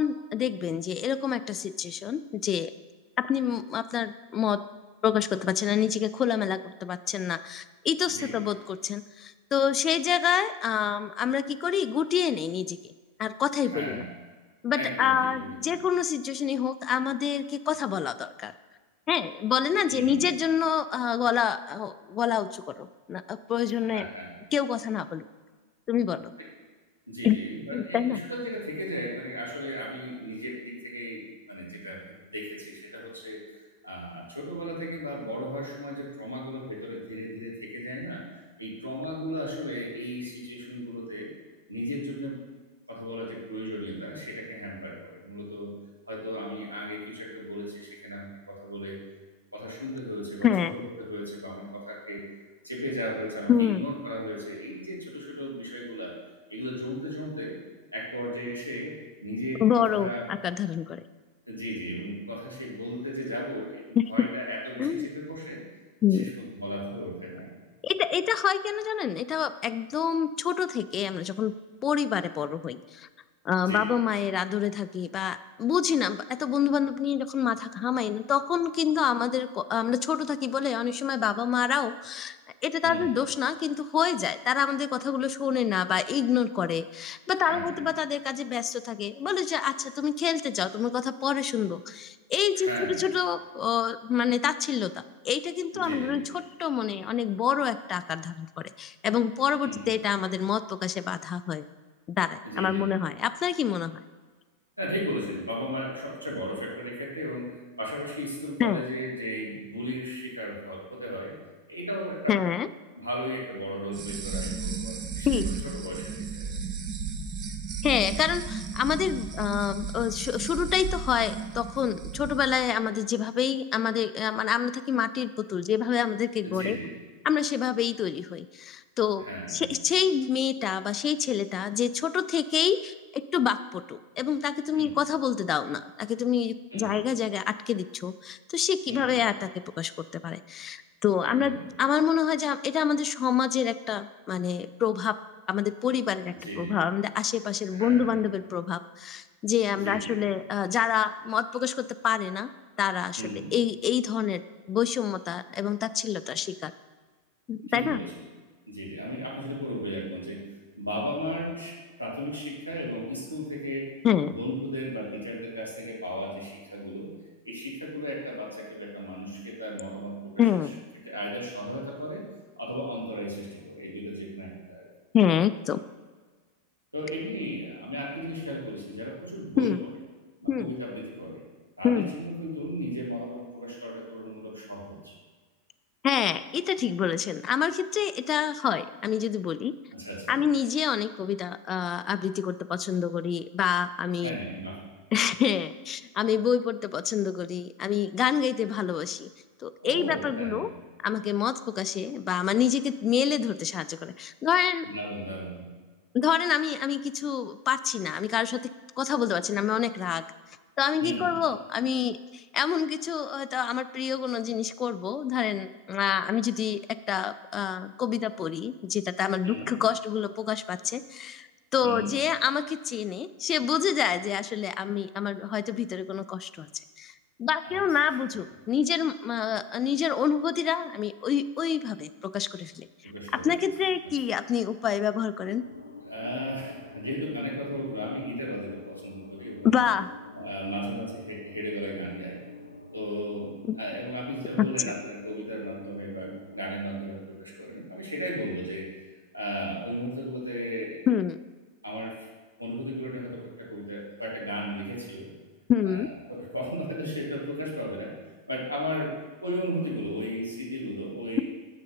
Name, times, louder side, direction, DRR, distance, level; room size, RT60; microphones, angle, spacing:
voice 1, 0.0-2.7 3.2-4.6 5.0-12.9 13.2-14.0 14.6-18.5 19.1-24.1 24.5-25.2 25.9-26.3 27.2-27.4 27.7-28.2 50.4-50.8 53.5-53.8 59.6-61.0 64.0-64.3 64.8-65.1 66.0-66.3 67.8-71.5 71.8-73.1 73.4-82.4 82.6-96.2 96.6-101.6 102.1-104.0 108.6-108.8 112.3-112.7 115.3-115.5 117.8-126.8 127.2-139.5 139.8-145.2 145.5-152.5 152.8-153.2 153.5-154.4 154.7-156.7 157.5-158.0 164.0-164.4 170.4-170.7 175.1-175.8 179.6-179.9 180.5-180.7 181.8-182.1 186.0-189.7 190.3-194.4 195.1-199.3 199.6-200.7 201.0-204.9 206.1-208.6 209.0-210.3 210.8-216.8 217.1-221.5 221.7-226.7 227.0-232.9 233.3-235.6 239.6-240.1 243.7-243.8 244.6-244.7 251.1-251.4 255.7-256.1, left 9 dB, 30° left, 14 dB, 0.3 m, -27 dB
voice 2, 13.6-14.1 14.8-15.8 19.9-20.3 23.8-24.3 26.4-26.5 27.1-31.2 31.5-33.6 33.8-41.3 41.7-42.4 42.9-45.7 46.1-49.0 49.5-52.2 52.6-56.1 56.5-57.5 57.9-58.9 59.2-60.3 61.5-63.8 64.1-65.6 66.1-67.5 73.6-73.9 82.8-83.1 87.4-87.9 92.5-93.1 95.7-96.2 99.6-99.8 102.4-102.9 104.8-111.3 111.7-112.4 113.0-116.5 126.4-126.9 129.2-129.7 134.8-134.9 136.7-137.0 138.9-139.2 141.2-141.6 146.4-146.8 147.7-148.1 149.7-150.3 153.2-153.5 157.7-158.1 158.7-160.4 160.8-163.9 164.3-167.1 167.4-170.6 171.1-172.2 172.6-174.9 176.9-179.9 180.4-181.4 181.8-185.1 189.9-190.4 194.2-194.8 199.8-200.6 204.8-205.7 211.0-211.3 219.4-219.7 221.8-222.1 227.6-227.8 233.0-233.5 236.0-239.8 240.3-242.4 242.9-248.9 249.3-251.0 251.8-252.3 252.6-255.3 255.8-258.1 258.5-259.1 259.4-261.4, equal, 85° right, -2 dB, 1.9 m, -35 dB
sound 1, 113.9-122.6, right 5 dB, 35° right, 0.7 m, -34 dB
sound 2, 235.4-246.8, left 3 dB, 80° left, 0.5 m, -46 dB
7.4 x 6.3 x 5.3 m, 1.4 s
figure-of-eight pair, 90°, 0 cm